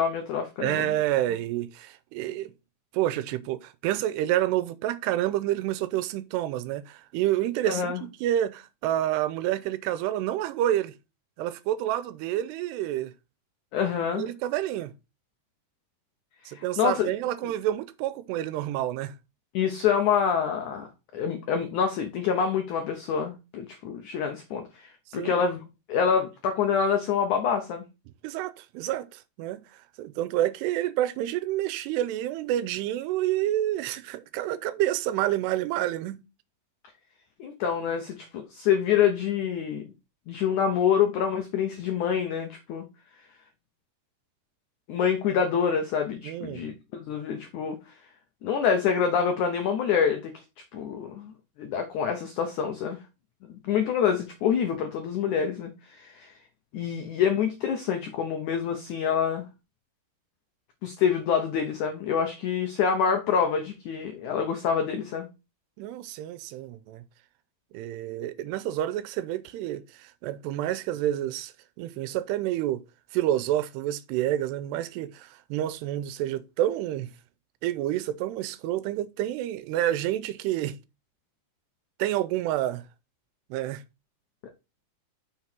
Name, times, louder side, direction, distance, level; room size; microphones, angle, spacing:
voice 1, 0.0-0.9 7.7-8.0 13.7-14.3 16.5-17.1 19.5-25.6 25.9-27.8 37.4-39.9 40.3-42.8 44.9-47.9 48.4-50.3 50.7-51.3 51.6-53.0 53.5-56.3 56.7-59.5 60.8-65.3, left 7 dB, 85° left, 1.7 m, -26 dB
voice 2, 0.6-2.5 2.9-10.9 11.4-13.1 14.2-14.9 16.5-19.2 25.1-25.3 28.2-29.6 30.0-36.2 46.2-46.8 65.8-67.0 67.7-71.5 71.8-72.8 73.1-77.1 77.6-80.8 82.0-82.9 83.5-83.8, right 13 dB, 85° right, 2.7 m, -28 dB
6.2 x 5.8 x 4.4 m
omnidirectional pair, 4.7 m